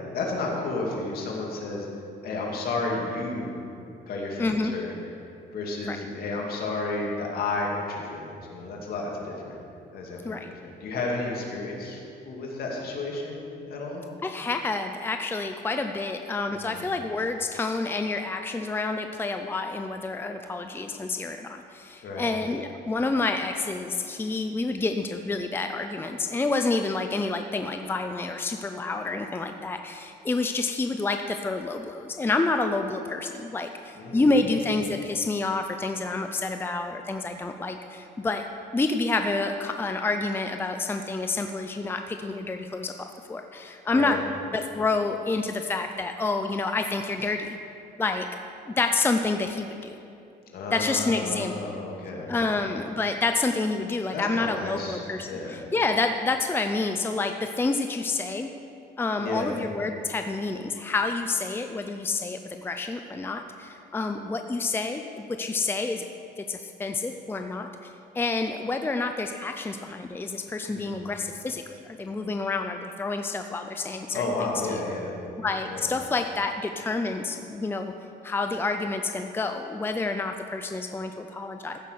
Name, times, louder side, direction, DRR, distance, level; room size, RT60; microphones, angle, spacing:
voice 1, 0.1-1.9 2.2-3.5 4.1-4.9 5.5-9.6 9.9-14.0 16.5-16.9 22.0-22.3 34.0-34.4 43.9-44.2 50.5-52.5 54.1-55.6 59.2-59.6 70.7-71.1 74.1-75.1 75.6-75.9, left 3 dB, 65° left, -1 dB, 2.4 m, -32 dB
voice 2, 4.4-4.7 5.9-6.0 10.2-10.5 14.2-38.4 38.7-44.2 44.5-47.6 48.0-48.4 48.7-50.0 50.7-51.8 52.3-58.5 59.0-66.1 66.4-74.2 74.7-74.8 75.4-77.9 78.2-81.8, left 3 dB, 15° left, 6 dB, 0.5 m, -28 dB
15.0 x 5.9 x 6.6 m, 2.6 s
cardioid pair, 110°, 17 cm